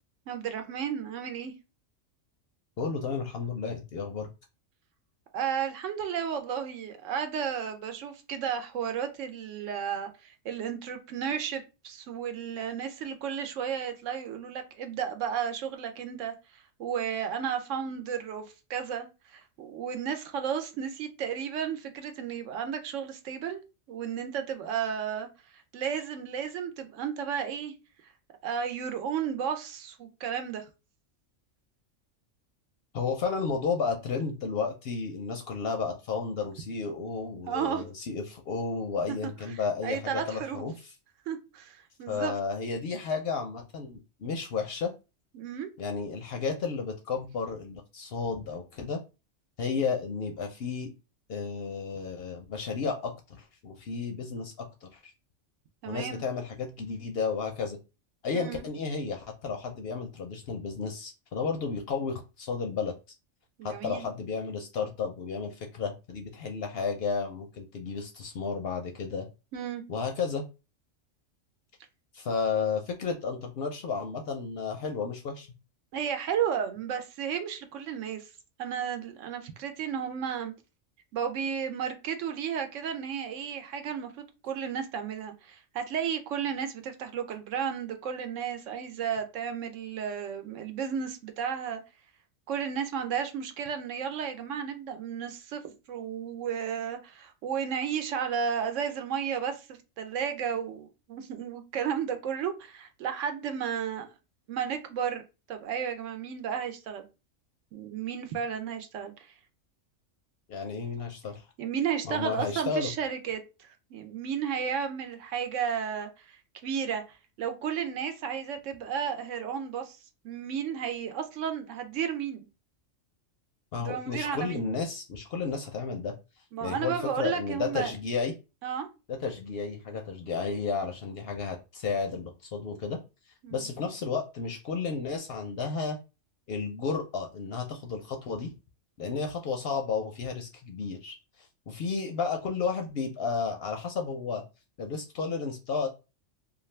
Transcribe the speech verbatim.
عبد الرحمن عامل ايه؟ بقول له تمام الحمد لله، انت ايه اخبارك؟ آه الحمد لله والله قاعدة بشوف كده حوارات ال الانتربرنوrships والناس اللي كل شوية يطلعوا يقولوا لك ابدأ بقى شغلك انت، وانا founder of كذا. والناس خلاص نسيت تقريبا فكرة ان يبقى عندك شغل stable، وان انت تبقى لازم لازم تبقى انت بقى ايه، آه your own boss والكلام ده. هو فعلا الموضوع بقى ترند دلوقتي، الناس كلها بقت فاوندر وسي او اه وسي اف او وايا كان بقى اي اي حاجه ثلاث ثلاث حروف. حروف بالظبط. فهي دي حاجه عامه مش وحشه. مم. يعني الحاجات اللي بتكبر الاقتصاد او كده هي ان يبقى في آه، مشاريع اكتر وفي بيزنس اكتر وناس تمام. بتعمل حاجات جديدة وهكذا. ايا مم. كان ايه هي، حتى لو حد بيعمل تراديشنال بزنس فده برضه بيقوي اقتصاد البلد. حتى لو جميل. حد بيعمل ستارت اب وبيعمل فكرة فدي بتحل حاجة ممكن تجيب استثمار بعد كده مم. وهكذا. ففكرة entrepreneurship عامة حلوة مش وحشة. هي حلوة بس هي مش لكل الناس. انا انا فكرتي ان هما بقوا بيماركتوا ليها كده ان هي ايه حاجة المفروض كل الناس تعملها. هتلاقي كل الناس بتفتح لوكال براند، كل الناس عايزة تعمل آه، البيزنس بتاعها. كل الناس ما عندهاش مشكلة ان يلا يا جماعة نبدأ من الصفر و... ونعيش على ازايز المية بس في التلاجة و... والكلام ده كله لحد ما ما نكبر. طب ايوه يا جماعة، مين بقى هيشتغل؟ مين فعلا هيشتغل؟ يعني ايه مين هيشتغل؟ يعني مين هيشتغل هما اصلا في هيشتغلوا. الشركات؟ يعني مين هيعمل حاجة كبيرة؟ لو كل الناس عايزة تبقى her own boss، مين هي اصلا هتدير مين؟ ما هتبقى هو مدير مش على كل مين؟ الناس مش كل الناس هتعمل ده. ما يعني انا هو بقى بقول الفكرة لك ان ده هم. تشجيعي. اه. ده تشجيعي، حاجة تشجيعية علشان دي حاجة هتساعد الاقتصاد وكده. بس مم. في نفس الوقت مش كل الناس عندها الجرأة إنها تاخد الخطوة دي، لأن هي خطوة صعبة وفيها ريسك كبير. وفي بقى كل واحد بيبقى على حسب هو الريسك توليرنس بتاعه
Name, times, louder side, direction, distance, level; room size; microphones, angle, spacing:
voice 1, 0.3-1.5 5.3-23.6 23.9-25.3 25.5-27.7 28.4-30.6 37.5-37.9 39.5-40.7 41.3-42.3 45.3-45.7 55.8-56.2 58.3-58.7 63.6-64.0 69.5-69.8 75.9-78.3 78.6-80.5 81.1-91.8 92.5-95.6 95.9-104.1 104.5-105.2 105.5-107.0 107.7-109.1 111.6-120.0 120.2-122.5 123.8-124.6 126.5-127.9 128.6-128.9 133.4-133.6, right 8 dB, 75° right, 0.9 m, -33 dB
voice 2, 2.8-4.3 32.9-40.7 42.1-44.9 45.8-49.0 49.6-50.9 51.3-55.1 55.9-57.8 58.2-62.9 63.6-69.3 69.9-70.5 72.1-75.5 110.5-111.4 112.0-112.9 123.7-126.1 126.6-128.3 129.1-133.0 133.5-136.0 136.5-138.5 139.0-144.4 144.8-145.9, left 5 dB, 65° left, 0.6 m, -32 dB
2.6 x 2.4 x 3.1 m
omnidirectional pair, 1.3 m